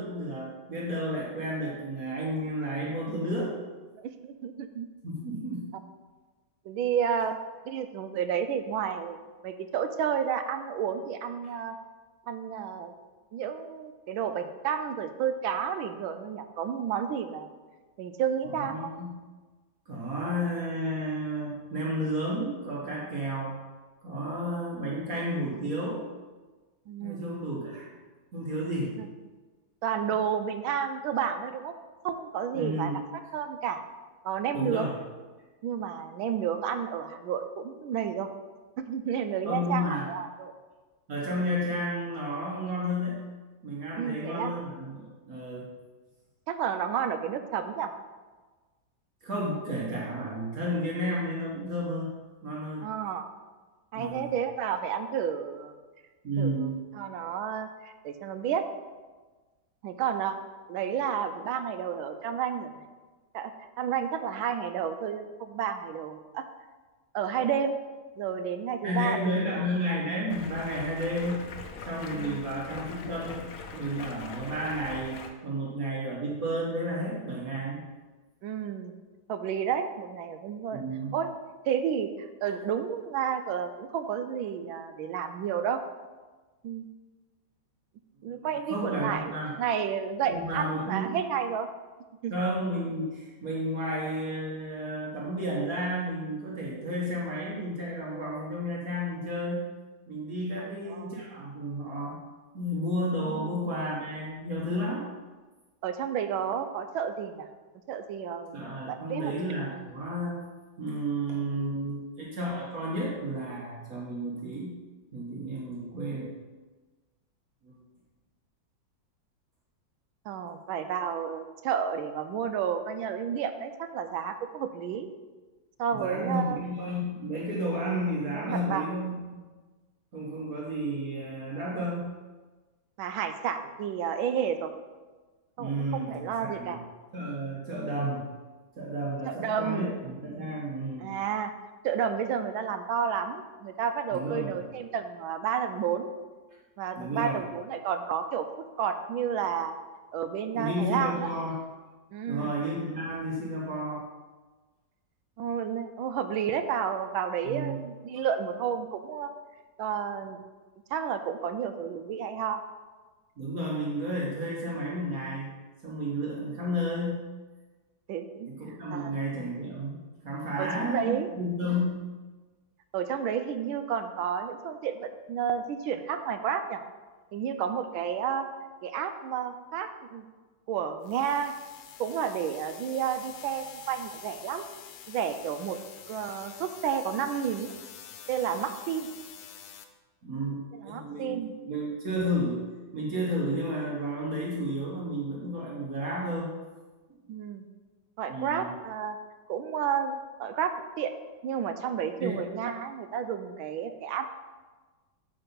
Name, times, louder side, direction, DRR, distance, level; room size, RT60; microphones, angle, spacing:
voice 1, 0.0-3.6 5.0-5.7 11.4-11.5 18.4-19.1 19.9-23.6 24.0-26.1 27.0-27.9 28.3-29.0 32.5-33.0 34.5-34.9 39.4-40.1 41.1-43.2 43.6-45.7 49.2-52.1 52.4-52.9 53.9-54.3 56.2-56.8 68.8-71.4 71.8-77.8 80.7-81.2 88.3-89.6 90.3-91.1 92.3-99.6 100.1-102.2 102.5-105.1 108.5-110.4 110.8-114.7 115.1-116.3 117.6-117.8 125.9-129.4 130.1-132.1 135.6-136.8 137.1-138.3 138.8-141.1 144.1-144.6 146.9-147.4 150.5-151.5 152.3-154.0 157.4-157.8 163.4-165.5 165.8-167.2 168.5-170.0 170.2-172.1 190.2-192.6 192.9-196.5 198.3-198.7 202.2-202.4, equal, 50° right, -4 dB, 1.4 m, -32 dB
voice 2, 4.0-4.9 6.6-7.4 7.6-9.2 9.4-11.8 12.3-12.9 13.3-17.5 18.0-18.8 26.9-27.4 29.0-29.1 29.8-31.7 32.0-32.9 33.3-33.8 34.2-34.9 35.6-38.3 38.8-40.5 44.0-44.5 46.5-47.9 52.8-53.3 53.9-55.7 56.4-58.6 59.8-60.4 60.7-62.8 63.3-63.5 63.8-66.4 67.1-67.8 68.2-69.7 72.1-72.5 78.4-79.0 79.3-80.8 81.1-81.3 81.7-85.8 86.6-86.9 88.2-89.3 89.6-91.7 92.2-92.3 100.6-101.2 103.2-103.6 105.8-107.5 107.9-108.6 108.9-109.3 120.3-125.1 125.8-126.6 128.3-128.9 133.0-134.7 135.6-136.8 139.3-139.9 141.0-141.5 141.8-146.1 146.8-148.5 148.8-149.7 150.1-151.3 152.1-152.6 155.4-159.3 159.8-160.4 160.9-162.6 168.1-169.2 170.6-171.3 172.9-176.8 177.3-178.5 178.8-180.2 180.7-181.5 182.0-184.6 185.1-185.8 186.1-187.7 188.3-189.1 190.8-191.6 197.3-197.7 198.2-199.2 199.5-201.1 201.4-204.2, right 8 dB, 85° right, 8 dB, 1.4 m, -31 dB
Stream, 70.3-75.3, left 5 dB, 70° left, 0.7 m, -42 dB
sound 1, 181.0-189.9, left 8 dB, 90° left, 1.4 m, -47 dB
8.4 x 3.9 x 5.2 m, 1.3 s
omnidirectional pair, 2.2 m